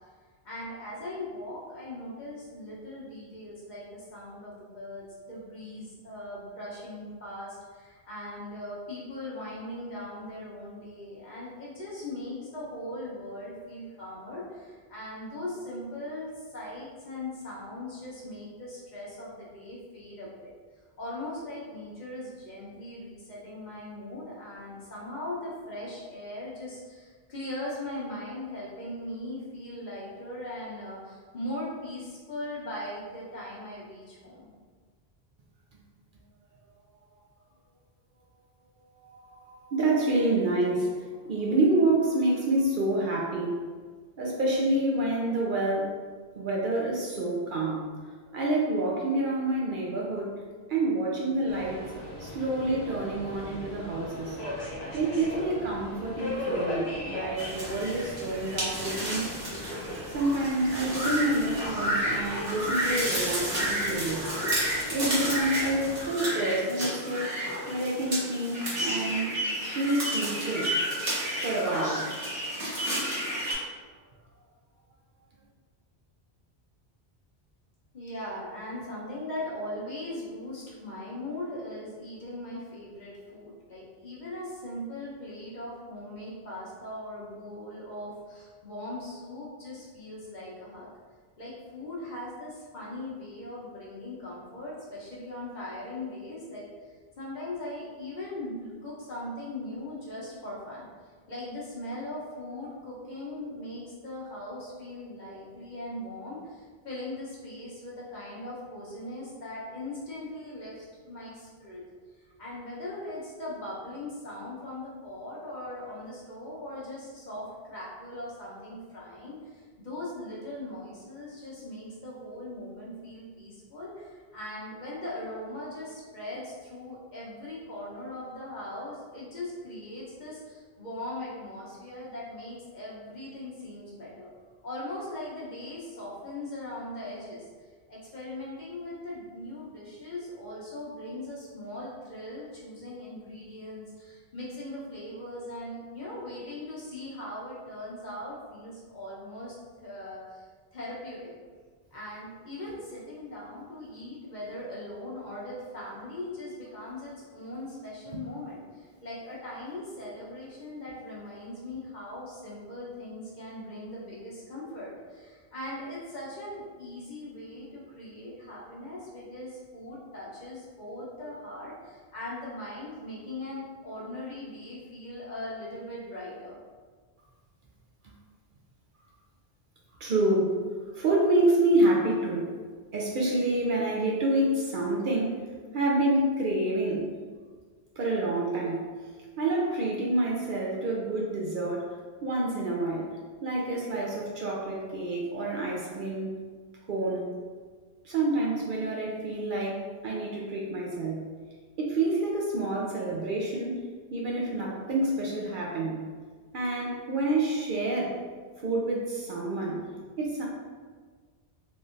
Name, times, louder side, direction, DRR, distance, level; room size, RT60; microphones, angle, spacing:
voice 1, 0.4-20.5 21.0-34.5 77.9-90.9 91.4-111.8 112.4-134.3 134.6-137.5 137.9-150.4 150.7-151.3 151.9-176.6, left 1 dB, 50° left, -6 dB, 0.8 m, -39 dB
voice 2, 39.0-43.6 44.2-45.9 46.3-47.9 48.3-50.4 50.7-51.8 52.2-54.4 54.9-59.3 60.1-64.3 64.9-67.3 67.7-69.3 69.7-70.7 71.4-72.0 178.0-178.1 180.0-180.6 180.9-182.5 182.9-185.4 185.7-187.1 188.0-188.8 189.4-191.9 192.2-193.1 193.4-196.4 196.9-197.3 198.0-201.2 201.8-203.8 204.1-206.0 206.5-208.2 208.6-209.8 210.2-210.4, right 2 dB, 60° right, -3 dB, 0.6 m, -28 dB
Subway metro underground, 51.5-66.1, left 1 dB, 75° left, 1.2 m, -39 dB
sound 1, 57.4-73.5, equal, 40° right, 1.0 m, -31 dB
3.6 x 2.6 x 2.4 m, 1.5 s
omnidirectional pair, 1.1 m